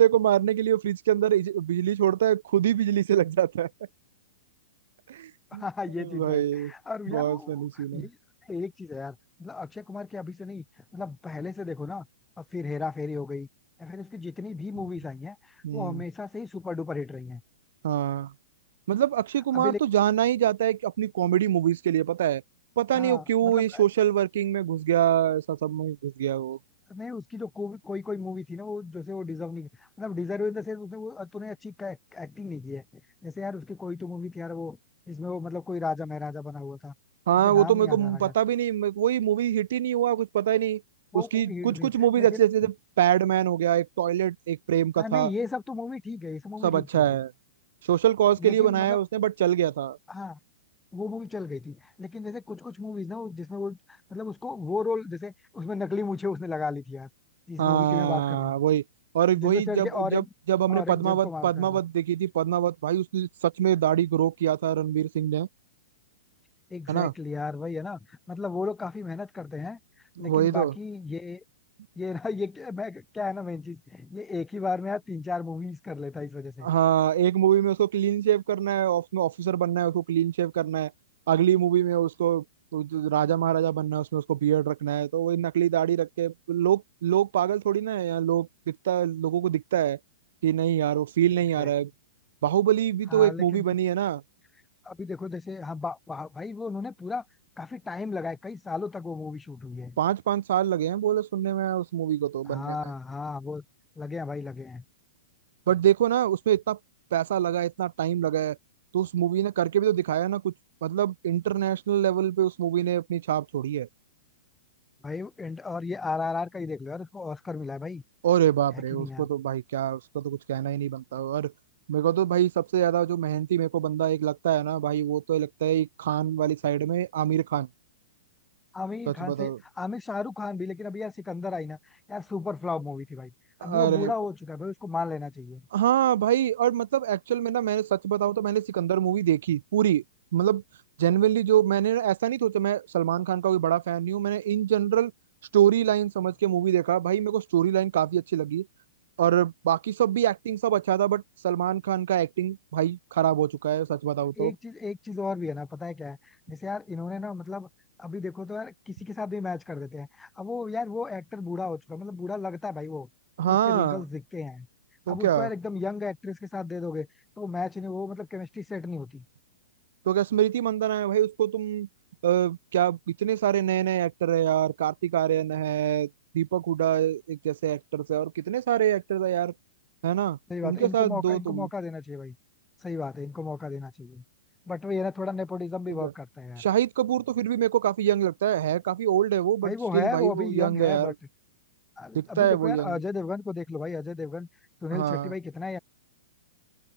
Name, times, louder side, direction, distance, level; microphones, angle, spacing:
voice 1, 0.0-3.7 5.1-5.6 6.0-6.7 7.1-8.1 15.6-16.0 17.8-18.3 18.9-22.4 22.8-26.6 37.3-40.8 41.1-45.3 46.6-47.3 47.9-50.0 57.6-58.8 59.1-65.5 66.9-67.1 70.2-70.7 76.6-80.9 81.3-82.4 82.7-90.0 90.4-91.9 92.4-94.2 100.0-102.8 105.7-106.8 107.1-108.6 108.9-110.5 110.8-113.9 118.2-121.5 121.9-127.7 129.1-129.6 133.6-134.1 135.7-140.0 140.3-140.6 141.0-145.1 145.5-148.7 149.2-154.5 163.4-164.0 165.1-165.5 170.1-171.9 172.2-176.1 176.3-179.5 180.0-181.7 186.0-186.1 186.6-191.1 192.1-193.0 194.9-195.3, right 11 dB, 70° right, 0.6 m, -24 dB
voice 2, 5.5-8.2 8.5-10.6 10.9-12.1 12.4-13.5 13.8-17.4 19.5-19.8 22.9-23.8 26.9-29.7 30.0-32.8 33.2-34.8 35.1-36.9 37.4-38.3 41.1-41.9 42.2-42.4 45.0-47.2 48.4-49.0 50.1-50.4 50.9-57.1 57.5-58.5 59.3-60.3 60.7-61.8 66.7-69.8 70.2-71.4 72.0-76.7 91.6-91.7 93.1-93.6 94.8-97.2 97.6-100.0 102.5-103.6 104.0-104.8 115.0-118.0 118.7-119.3 128.7-133.3 133.6-135.6 154.4-157.7 158.0-163.1 163.4-164.7 165.1-167.1 167.4-169.2 180.5-182.4 182.8-184.2 184.7-186.6 189.6-191.1 192.0-194.5 194.8-195.8, left 4 dB, 10° left, 3.7 m, -34 dB
hypercardioid pair, 135°, 0 cm